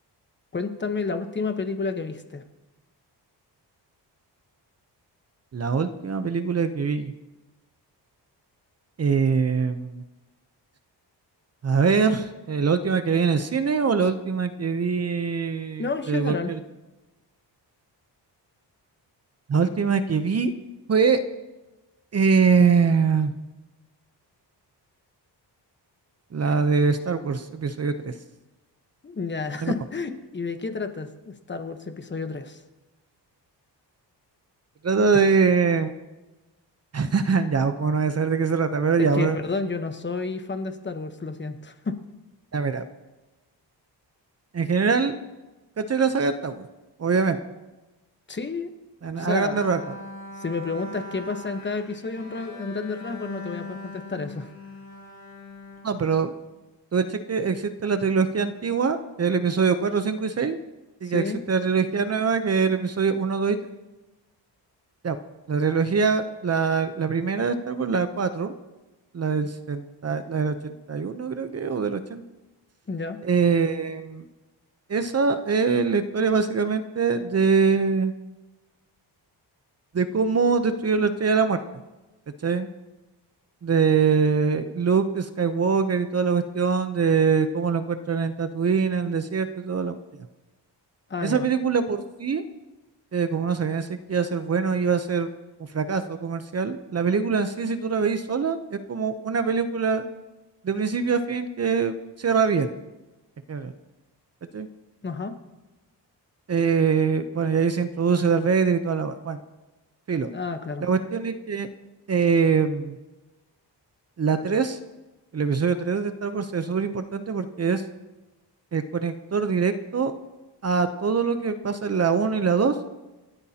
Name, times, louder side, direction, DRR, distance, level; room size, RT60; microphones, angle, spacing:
voice 1, 0.5-2.4 15.8-16.5 29.0-32.6 39.0-42.0 48.3-48.7 49.2-49.6 50.4-54.5 61.0-61.4 72.9-73.2 91.1-91.4 105.0-105.4 110.3-110.9, left 4 dB, 25° left, 7 dB, 1.1 m, -30 dB
voice 2, 5.5-7.1 9.0-10.0 11.6-16.6 19.5-20.5 20.9-21.2 22.1-23.3 26.3-28.1 29.6-29.7 34.8-35.9 36.9-39.4 42.5-42.8 44.5-45.2 45.8-46.7 47.0-47.4 49.0-49.8 55.8-56.3 56.9-60.6 61.0-63.6 65.0-65.2 65.5-68.5 69.1-72.2 73.2-74.2 74.9-78.1 79.9-81.6 82.4-82.7 83.6-89.9 91.2-92.4 93.1-95.3 95.7-100.0 100.6-102.7 103.5-103.7 104.5-104.7 106.5-109.4 110.1-110.3 110.8-111.7 112.1-113.0 114.2-114.8 115.3-117.8 118.7-120.1 120.6-122.8, right 5 dB, 35° right, 9 dB, 0.7 m, -23 dB
Bowed string instrument, 49.2-56.5, left 2 dB, 55° left, 3.0 m, -41 dB
28.0 x 12.5 x 2.9 m, 1.1 s
wide cardioid pair, 140°, 42 cm